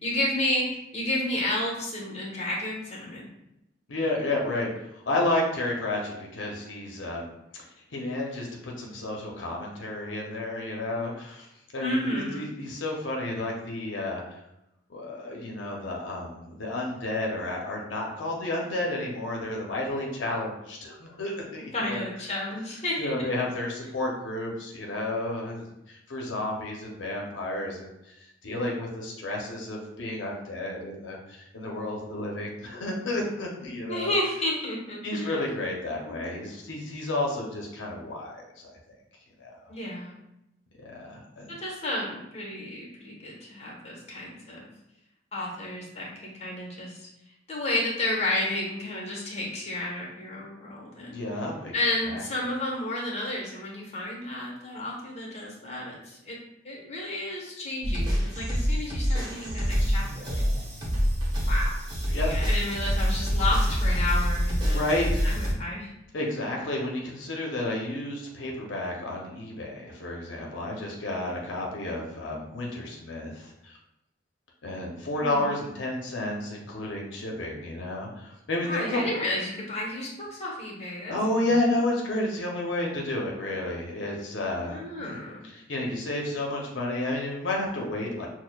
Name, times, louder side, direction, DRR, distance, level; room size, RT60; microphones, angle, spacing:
voice 1, 0.0-3.3 11.8-12.5 21.6-23.3 33.9-35.4 36.1-36.4 39.7-40.2 41.5-44.7 45.3-47.0 47.5-51.2 51.7-56.4 56.6-60.0 60.3-60.4 61.5-61.7 62.2-65.9 75.2-75.5 78.6-81.1 81.4-81.5 84.6-85.5, left 1 dB, 35° left, -3 dB, 1.0 m, -32 dB
voice 2, 3.9-7.3 7.9-11.5 11.7-14.2 14.9-22.1 23.0-28.1 28.4-34.1 35.0-38.7 39.4-39.7 40.8-41.5 51.0-51.7 52.1-52.2 62.1-62.3 64.6-65.3 66.1-73.8 74.6-79.1 81.1-85.2 85.4-88.3, left 1 dB, 90° left, -1 dB, 0.7 m, -31 dB
sound 1, 57.8-65.5, equal, 25° right, 1.1 m, -26 dB
6.2 x 2.1 x 2.3 m, 0.87 s
head